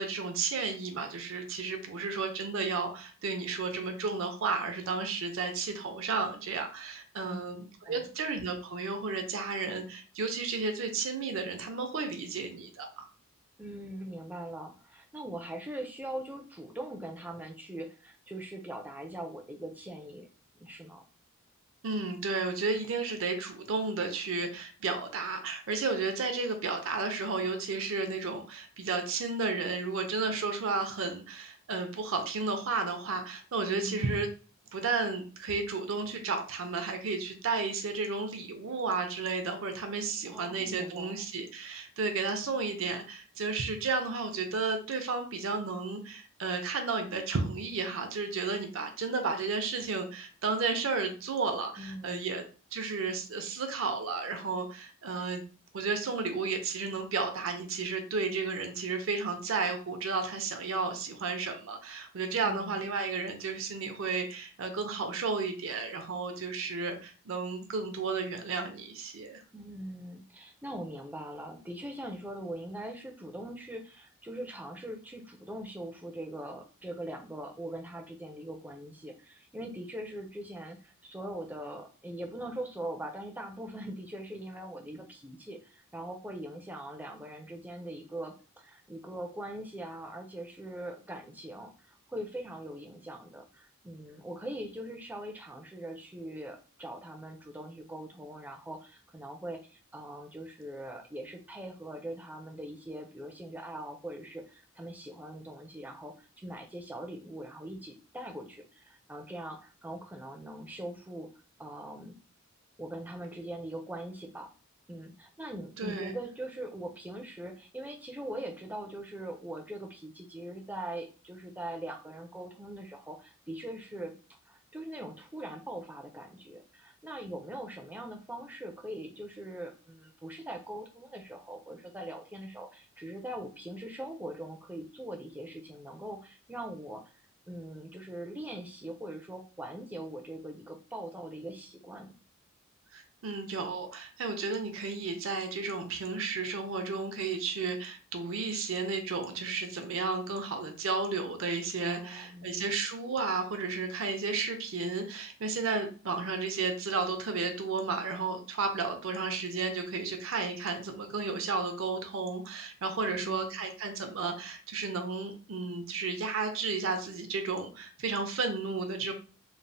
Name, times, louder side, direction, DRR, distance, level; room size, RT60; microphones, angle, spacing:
voice 1, 0.0-13.1 21.8-34.3 34.7-52.4 52.7-55.4 55.7-69.4 115.8-116.1 142.9-169.1, right 4 dB, 65° right, 6 dB, 0.5 m, -33 dB
voice 2, 7.2-7.6 7.8-8.1 13.6-20.3 20.5-21.0 33.7-34.1 40.3-41.2 51.8-52.3 62.3-62.8 69.5-111.3 111.6-112.1 112.8-114.5 114.9-137.0 137.5-142.1 151.8-152.7 163.0-163.5, right 1 dB, 10° right, 3 dB, 0.4 m, -42 dB
3.0 x 2.0 x 2.6 m, 0.36 s
head